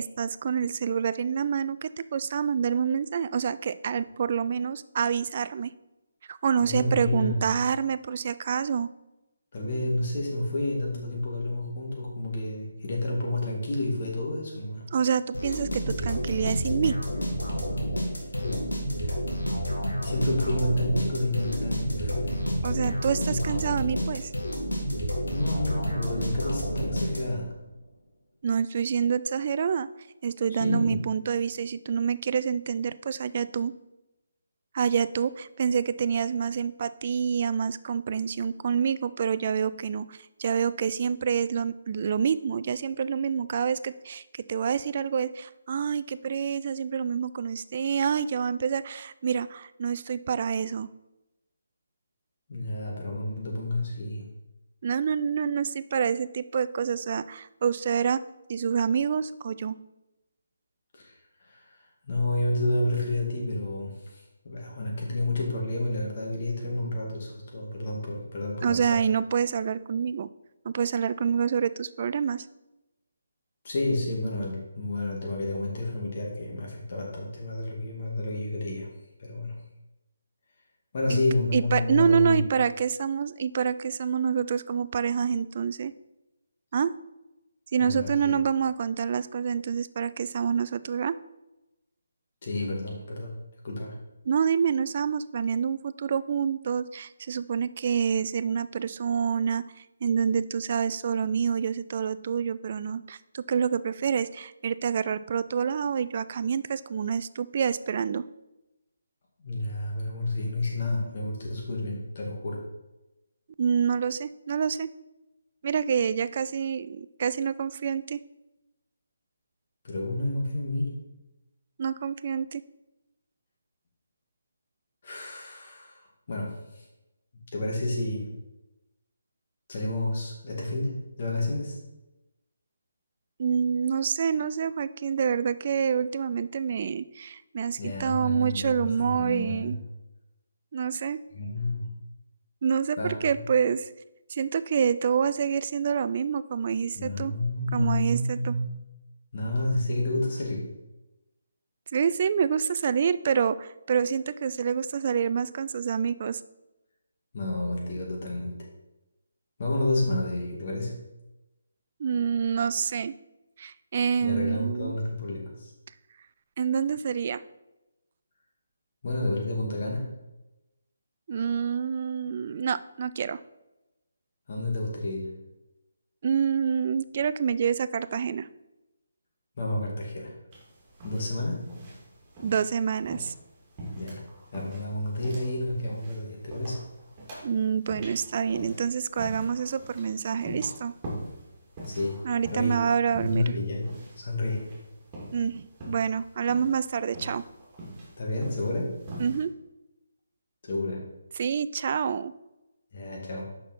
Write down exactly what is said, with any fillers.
estás con el celular en la mano, ¿qué te costaba mandarme un mensaje? O sea, que al por lo menos avisarme, o no sé, Oh, ya. preguntarme por si acaso. Tal vez, no sé, se me fue tanto tiempo que hablamos juntos, como que quería estar un poco más tranquilo y fue todo eso nomás. O sea, ¿tú piensas que tu tranquilidad es sin mí? Siempre tuvimos estar en punto de encontrar, fíjate. O sea, ¿tú estás cansado de mí, pues? No, no, no, pero ¿por qué te sientes tan exagerada? No estoy siendo exagerada, estoy dando mi Sí, punto de vista y si tú no me quieres entender, pues allá tú. Allá tú, pensé que tenías más empatía, más comprensión conmigo, pero ya veo que no, ya veo que siempre es lo, lo mismo, ya siempre es lo mismo, cada vez que, que te voy a decir algo es, ay, qué pereza, siempre lo mismo con usted, ay, ya va a empezar, mira, no estoy para eso, ya, pero amor, no te pongas así. no, no, no, no estoy para ese tipo de cosas, o sea, o usted era y sus amigos o yo, No, obviamente te voy a preferir a ti, pero ah, bueno, es que he tenido muchos problemas y la verdad quería distraerme un rato, eso es todo. Perdón por, perdón por o sea, y cansarte. no puedes hablar conmigo, no puedes hablar conmigo sobre tus problemas. Sí, sí, bueno, el, bueno, el tema que te comenté familiar que me afecta bastante más de lo que, más de lo que yo creía. Pero bueno. Bueno, Y, sí, no, no, y no, pa- no no, no, no, ¿y no- para qué estamos, y para qué estamos nosotros como parejas entonces? ¿Ah? Si bueno, nosotros no nos sí, vamos a contar las cosas, entonces ¿para qué estamos nosotros, ah? sí, perdón, perdón, discúlpame. No, dime, no estábamos planeando un futuro juntos. Se supone que ser una persona en donde tú sabes todo lo mío, yo sé todo lo tuyo, pero no. ¿Tú qué es lo que prefieres? Irte a agarrar por otro lado y yo acá mientras como una estúpida esperando. Ya, pero amor, sí, no hice nada, me porté súper bien, te lo juro. No lo sé, no lo sé. Mira que ya casi, casi no confío en ti. Pero uno debe confiar en mí. No confío en ti. Bueno, ¿te parece si salimos este fin de, de vacaciones? Mm, No sé, no sé, Joaquín, de verdad que últimamente me, me has Ya, quitado mucho el por humor favor. y no sé, Mm. no sé por qué, Va. pues siento que todo va a seguir siendo lo mismo, como dijiste No, tú, como no, dijiste tú. no, sé que te gusta salir. Sí, sí, me gusta salir, pero, pero siento que a usted le gusta salir más con sus amigos. No, contigo totalmente. Vámonos dos semanas de viaje, ¿te parece? Mm, No sé. Y arreglamos todos ¿En, nuestros problemas. ¿en dónde sería? Bueno, ¿te parece Punta Cana? Mm, no, no quiero. ¿A dónde te gustaría ir? Mm, quiero que me lleves a Cartagena. Vamos a Cartagena. ¿Dos semanas? Dos semanas. Ya. Arrendamos un hotel ahí y nos quedamos un par de días, ¿te parece? Mm, bueno, está bien. Entonces cuadramos eso por mensaje, ¿listo? Sí. Ahorita me voy Ahí, a ir a sonríe dormir. ya. Sonríe. Mm, bueno, hablamos más tarde. Chao. ¿Está bien? ¿Segura? Ujú. Segura. Sí, chao. Ya, chao.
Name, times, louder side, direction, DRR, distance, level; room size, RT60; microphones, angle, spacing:
voice 1, 0.0-5.7 6.3-8.9 14.9-17.0 22.6-24.3 28.4-29.9 30.2-33.7 34.7-50.9 54.8-58.2 58.5-59.8 68.6-70.3 70.7-72.5 81.1-81.2 81.5-85.9 86.7-86.9 87.7-91.2 94.3-99.6 100.0-108.2 113.6-114.9 115.6-118.2 121.8-122.6 133.4-139.8 140.7-141.2 142.6-143.9 144.3-147.3 147.7-148.5 151.9-156.4 162.0-163.1 163.6-165.0 166.6-167.4 171.3-173.4 176.2-178.5 182.4-183.3 187.4-190.9 192.2-193.5 195.3-197.4 199.2-199.5 201.4-202.3, right 7 dB, 45° right, 15 dB, 0.3 m, -27 dB
voice 2, 6.6-7.5 9.5-14.9 17.4-17.6 18.4-18.8 20.0-22.4 23.3-23.5 25.3-27.5 30.6-31.0 52.5-54.3 60.9-61.1 61.4-61.7 62.0-69.0 73.6-78.9 79.2-79.5 80.9-82.4 87.8-88.4 92.4-93.3 93.6-94.0 109.4-112.7 119.8-121.0 125.0-126.0 126.3-126.6 127.3-128.4 129.7-131.8 137.8-139.8 141.3-141.9 143.0-143.4 146.9-148.7 149.3-150.7 157.3-158.6 159.6-161.0 164.2-165.7 169.0-170.1 174.5-175.4 179.6-180.3 181.0-181.7 183.9-184.2 184.5-186.8 191.9-192.2 192.5-192.8 193.2-194.7 198.2-199.0 200.6-201.0 202.9-203.5, left 1 dB, 50° left, -1 dB, 2.2 m, -30 dB
sound 1, 15.3-27.5, equal, 80° left, 1.8 m, -30 dB
sound 2, 180.5-199.4, right 1 dB, 25° right, 2.7 m, -42 dB
6.0 x 5.8 x 4.3 m, 0.97 s
figure-of-eight pair, 150°, 0 cm